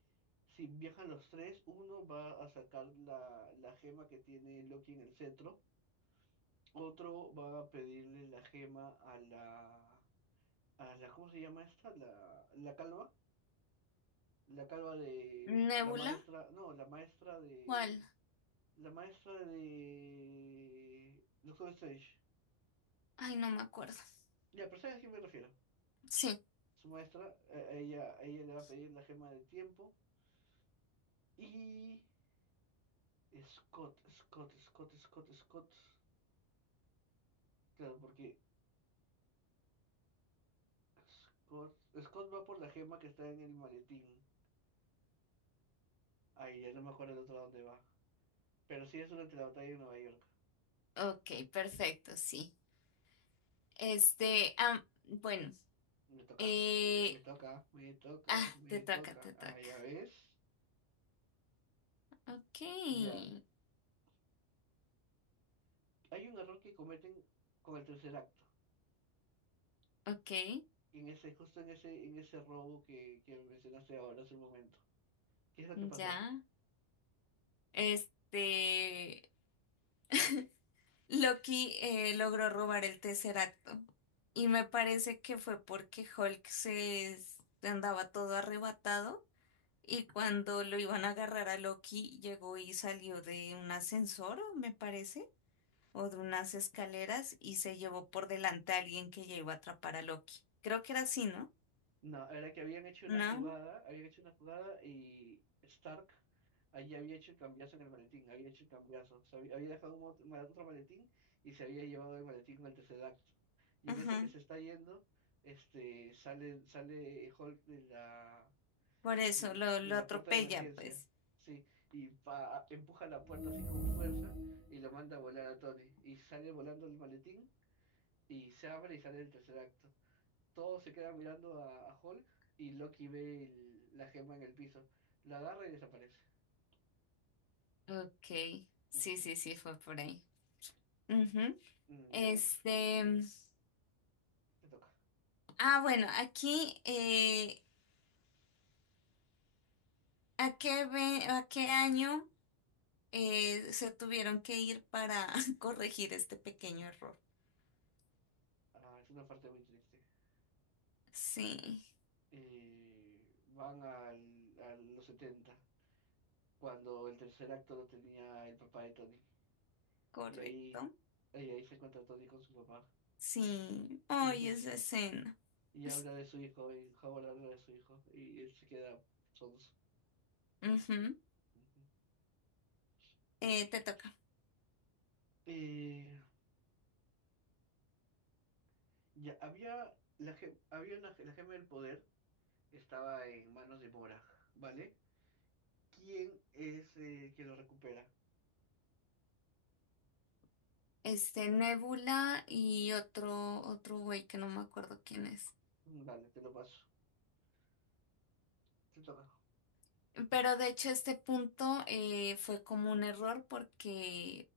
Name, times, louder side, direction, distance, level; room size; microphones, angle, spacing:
voice 1, 0.5-5.5 6.7-10.0 10.8-13.1 14.5-18.0 18.8-22.2 24.5-25.5 26.8-29.9 31.4-32.0 33.3-36.0 37.8-38.3 41.0-44.2 46.4-47.8 48.7-50.2 56.1-56.6 57.1-60.3 62.9-63.3 66.1-67.2 67.6-68.5 70.9-74.7 75.5-76.2 102.0-106.2 106.7-113.2 113.8-115.0 115.4-118.5 119.4-121.0 121.4-127.5 128.3-129.9 130.6-134.8 135.2-136.2 138.9-139.3 141.9-142.5 144.6-144.9 158.7-160.0 162.3-165.6 166.6-169.2 170.3-170.8 171.3-172.9 174.2-174.6 175.7-179.0 179.3-179.7 181.5-181.8 183.0-183.1 184.0-184.1 185.5-186.3 189.2-192.0 192.7-194.9 195.9-198.1 205.9-206.8 208.9-209.4, right 5 dB, 60° right, 1.1 m, -51 dB
voice 2, 15.5-16.2 17.7-18.0 23.2-24.0 26.1-26.4 51.0-52.5 53.8-54.8 55.1-55.5 56.4-57.2 58.3-59.0 59.4-59.7 62.3-63.3 70.1-70.6 75.8-76.4 77.7-78.0 78.3-79.1 80.1-80.4 81.1-83.9 84.4-87.2 87.6-89.2 89.9-95.3 95.9-100.4 100.6-101.5 103.1-103.5 113.9-114.3 119.0-120.9 137.9-138.6 139.0-140.2 141.1-141.5 142.1-143.4 145.6-147.5 150.4-152.2 153.1-156.2 156.6-157.1 161.1-161.8 170.1-170.5 170.7-170.9 173.2-175.2 180.6-181.1 183.4-183.8 201.0-205.4 210.2-214.4, left 7 dB, 65° left, 0.7 m, -37 dB
sound 1, 123.2-124.7, right 2 dB, 25° left, 0.7 m, -41 dB
3.1 x 2.4 x 2.2 m
omnidirectional pair, 1.2 m